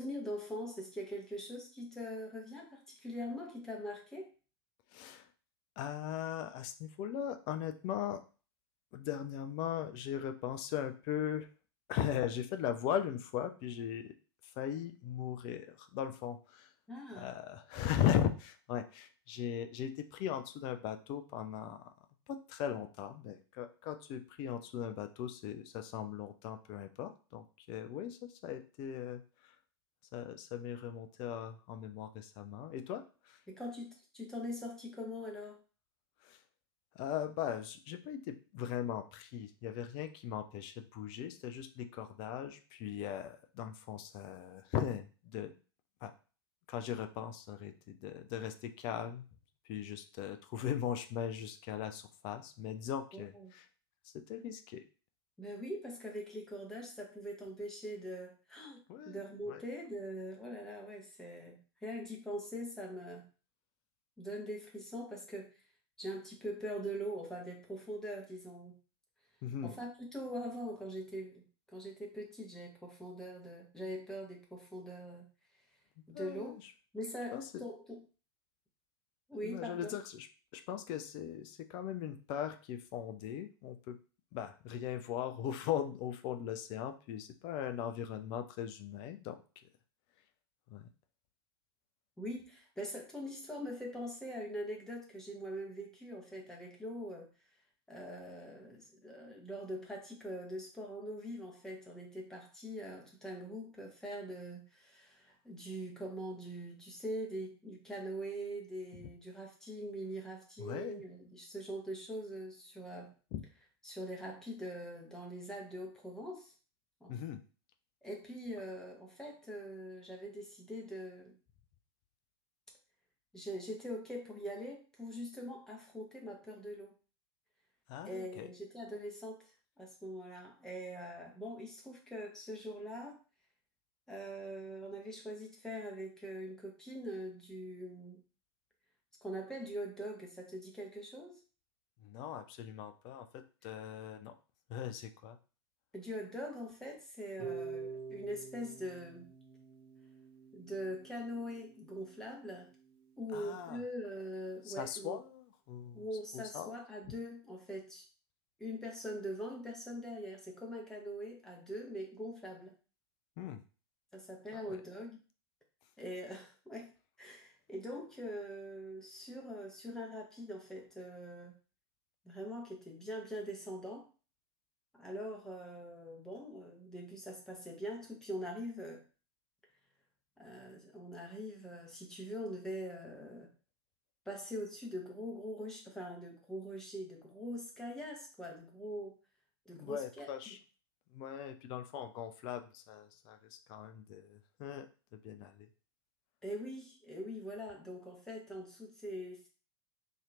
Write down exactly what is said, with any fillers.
Souvenir d'enfance, est-ce qu'il y a quelque chose qui te revient particulièrement, qui t'a marqué? À, à ce niveau-là, honnêtement, dernièrement, j'ai repensé un peu. J'ai fait de la voile une fois, puis j'ai failli mourir, dans le fond. Ah, Euh, ouais, j'ai j'ai été pris en dessous d'un bateau pendant pas très longtemps, mais quand, quand tu es pris en dessous d'un bateau, c'est ça semble longtemps, peu importe. Donc euh, oui, ça, ça a été, euh, ça, ça m'est remonté à- en mémoire récemment. Et toi? et quand tu t- tu t'en es sorti comment alors? Euh, bah, j- j'ai pas été vraiment pris. Il y avait rien qui m'empêchait de bouger. C'était juste les cordages. Puis, euh, dans le fond, ça, de, ah, quand j'y repense, ça aurait été de, de rester calme. Puis juste euh, trouver mon chemin jusqu'à la surface. Mais disons que Oh. c'était risqué. Ben oui, parce qu'avec les cordages, ça pouvait t'empêcher de, de Ouais, ouais. remonter, de... Oh là là, ouais, c'est... Rien que d'y penser, ça me donne des frissons parce que j'ai un petit peu peur de l'eau, enfin des profondeurs, disons. Mhm. Enfin, plutôt avant, quand j'étais quand j'étais petite, j'avais profondeur de j'avais peur des profondeurs de Ouais, l'eau. je Mais ça, pense que ton, ton- oui, ben, j'allais dire pardon. que je, je pense que c'est c'est quand même une peur qui est fondée. On peut ben, rien voir au fond au fond de l'océan, puis c'est pas un environnement très humain, donc euh, ouais. Oui, ben ça, ton histoire me fait penser à une anecdote que j'ai moi-même vécue en fait avec l'eau euh, euh, euh, lors de pratiques euh, de sport en eau vive en fait. On était partis tout un groupe euh, faire de du comment du tu sais des, du canoë, des du rafting, mini rafting, Ouais, euh, ce genre de choses euh, sur euh, sur les rapides euh, dans les Alpes de Haute-Provence. mhm, Et puis, euh, en fait, euh, j'avais décidé de... j'ai- J'étais OK pour y aller, pour justement affronter ma peur de l'eau. ah, ok. Et j'étais adolescente à ce moment-là. Et euh, bon, il se trouve que ce jour-là, euh, on avait choisi de faire avec euh, une copine euh, du... ce qu'on appelle du hot dog. Ça te dit quelque chose? Non, absolument pas. En fait, euh, non. C'est quoi? Du hot dog, en fait, c'est euh, une espèce de de canoë gonflable où on Ah, peut, euh, ouais, où on, s'asseoir au, où on au s'assoit centre? à deux, en fait. Une personne devant, une personne derrière. C'est comme un canoë à deux, mais gonflable. Hmm. Ça s'appelle Ah un hot ouais. dog. Et, euh, ouais. Et donc, euh, sur, euh, sur un rapide, en fait, euh, vraiment qui était bien, bien descendant. Alors, euh, bon, euh, au début, ça se passait bien, tout. Puis on arrive, euh, euh, on arrive, euh, si tu veux, on devait euh, passer au-dessus de gros, gros rochers, enfin de gros rochers, de grosses caillasses, quoi, de gros, de grosses Ouais, pierres. proche. Ouais, et puis dans le fond, en gonflable, ça, ça risque quand même de, de bien aller. Et oui, et oui, voilà. Donc en fait, en dessous de ces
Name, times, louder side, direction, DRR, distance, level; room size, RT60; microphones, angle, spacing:
voice 1, 0.0-4.3 16.9-17.3 33.5-35.6 53.1-53.5 55.4-58.8 59.0-63.3 64.2-65.5 66.0-68.8 69.6-75.3 76.1-76.5 76.9-78.0 79.3-79.9 92.2-97.3 97.9-113.1 113.8-116.5 117.0-117.1 118.0-121.4 123.3-126.9 128.1-129.5 129.8-133.2 134.1-138.2 139.2-141.3 145.9-149.3 150.5-152.7 153.2-155.2 155.9-158.0 158.6-162.7 164.1-165.2 166.0-166.9 167.2-171.6 172.2-174.1 175.0-179.0 180.4-183.5 184.3-189.2 189.7-190.6 196.4-199.5, equal, 5° left, -1 dB, 0.9 m, -43 dB
voice 2, 4.9-5.3 5.8-8.2 8.9-11.5 11.9-14.1 14.4-16.7 17.2-21.9 22.3-29.6 30.1-33.4 36.2-36.4 36.9-45.5 46.0-46.1 46.7-49.3 49.7-53.7 54.0-54.8 58.9-59.2 59.5-59.6 69.4-69.7 76.1-76.7 77.3-77.6 79.4-80.3 80.5-84.0 84.3-89.4 90.7-90.9 110.6-111.0 113.3-113.4 117.1-117.4 127.9-128.5 142.0-144.3 144.7-145.4 153.3-153.8 154.7-156.0 156.3-156.8 163.4-163.6 164.5-164.8 189.7-190.6 191.1-194.9 195.2-195.7, left 10 dB, 35° left, 9 dB, 0.4 m, -39 dB
Harp, 147.4-153.5, right 5 dB, 40° right, 1.0 m, -48 dB
3.0 x 2.8 x 2.5 m, 0.35 s
figure-of-eight pair, 95°, 14 cm